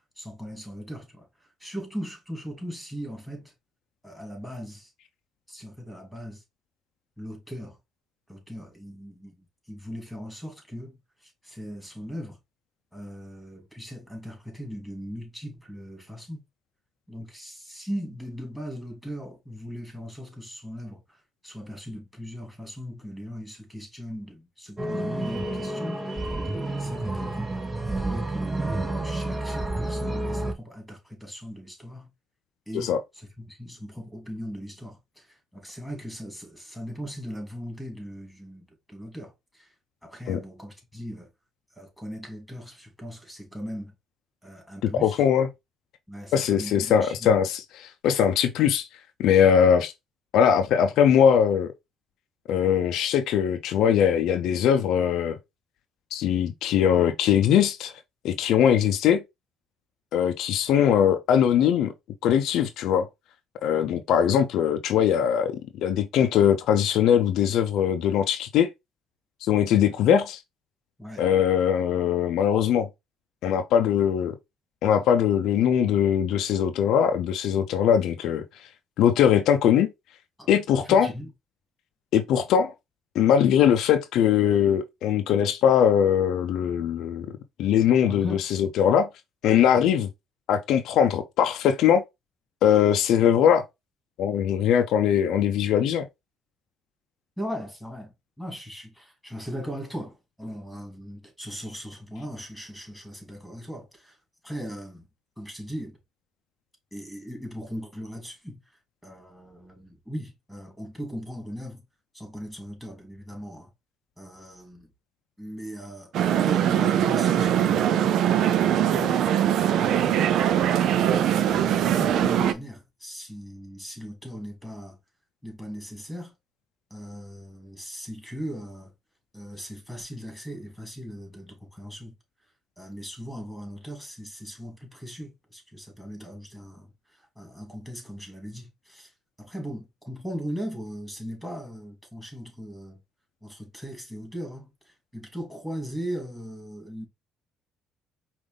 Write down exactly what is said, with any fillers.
sans connaître son auteur, tu vois. Surtout, surtout, surtout si, en fait, à la base, si, en fait, à la base, l'auteur, l'auteur, il, il- il voulait faire en sorte que c'est- son œuvre euh, puisse être interprétée de, de multiples façons. Donc, si de, de base l'auteur voulait faire en sorte que son œuvre soit perçue de plusieurs façons, que les gens ils se questionnent, de, se posent mille questions, c'est que chaque, chaque personne ait sa propre interprétation de l'histoire C'est et ça. se fait aussi son propre opinion de l'histoire. Donc, c'est vrai que ça, ça, ça dépend aussi de la volonté de, de, de l'auteur. Après, Ouais. bon, comme je t'ai dit, euh, euh, connaître l'auteur, je pense que c'est quand même euh, un Plus plus. profond, ouais. Ouais, Ouais, c'est c'est quand même c'est c'est un c'est enrichissant. un c'est ouais, c'est un petit plus. Mais heu, voilà, après après moi, heu heu, je sais que, tu vois, il y a il y a des œuvres, heu, qui qui, heu, qui existent et qui ont existé, heu, qui sont, heu, anonymes ou collectives, tu vois? Heu, donc par exemple, heu, tu vois, il y a il y a des contes, heu, traditionnels ou des œuvres, de l'Antiquité qui ont été découvertes. Ouais, Heu, malheureusement, on n'a pas le on n'a pas le le nom de de ces auteurs-là de ces auteurs-là, donc heu, l'auteur est inconnu et pourtant effectivement. et pourtant, malgré le fait qu'on ne connaisse pas, heu, le le les noms de de Mhm. ces auteurs-là, on arrive à comprendre parfaitement, heu, ces œuvres-là, en rien qu'en les en les visualisant. C'est vrai, c'est vrai. Non, je suis, je suis, je suis assez d'accord avec toi. Alors, euh, sur, sur, sur ce point-là, je, je, je, je suis assez d'accord avec toi. Après, euh, comme je t'ai dit, et, et- et pour conclure là-dessus, euh, oui, euh, on peut comprendre une œuvre sans connaître son auteur, bien évidemment, hein. Euh, mais euh, après, il y a un passage qui, qui fait que on peut comprendre une œuvre de la même manière. Si, si l'auteur n'est pas, n'est pas nécessaire, euh, c'est que euh, euh, c'est facile d'accès et facile de, de- de compréhension. Euh, mais souvent, avoir un auteur, c'est c'est souvent plus précieux parce que ça permet de rajouter un, un- un contexte, comme je l'avais dit. Après, bon, comprendre une œuvre, euh, ce n'est pas euh, trancher entre, euh, entre texte et auteur, hein, mais plutôt croiser euh,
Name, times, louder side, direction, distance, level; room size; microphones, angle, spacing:
voice 1, 0.2-3.5 4.0-4.9 5.5-6.4 7.2-7.8 8.3-9.4 9.7-12.4 12.9-16.4 17.1-26.2 26.8-32.1 32.7-39.7 40.0-41.3 41.7-43.9 44.4-45.2 46.1-47.4 70.1-70.2 71.0-71.3 80.4-80.5 80.7-81.3 88.1-88.4 89.7-89.8 97.4-104.2 104.4-105.0 105.4-106.0 106.9-108.6 109.0-111.8 112.1-113.7 114.2-114.9 115.4-116.1 116.4-118.3 118.6-119.2 119.8-125.0 125.4-126.3 126.9-128.9 129.3-132.1 132.8-139.1 139.4-143.0 143.4-147.1, equal, ahead, 2.6 m, -39 dB
sound 1, 24.8-30.5, right 2 dB, 20° right, 0.8 m, -29 dB
voice 2, 44.8-45.5 46.3-48.9 49.2-49.9 50.3-51.7 52.5-55.4 56.1-57.9 58.2-59.2 60.1-61.9 62.2-63.1 63.6-68.7 69.4-70.2 71.2-72.9 73.4-74.3 74.8-78.4 79.0-79.9 80.5-81.1 82.1-82.7 83.1-87.3 87.6-89.1 89.4-90.1 90.5-92.0 92.6-93.6 94.2-96.1, left 8 dB, 75° left, 0.5 m, -21 dB
sound 2, 116.1-122.5, right 10 dB, 70° right, 0.4 m, -22 dB
5.3 x 2.5 x 3.4 m
supercardioid pair, 70°, 0 cm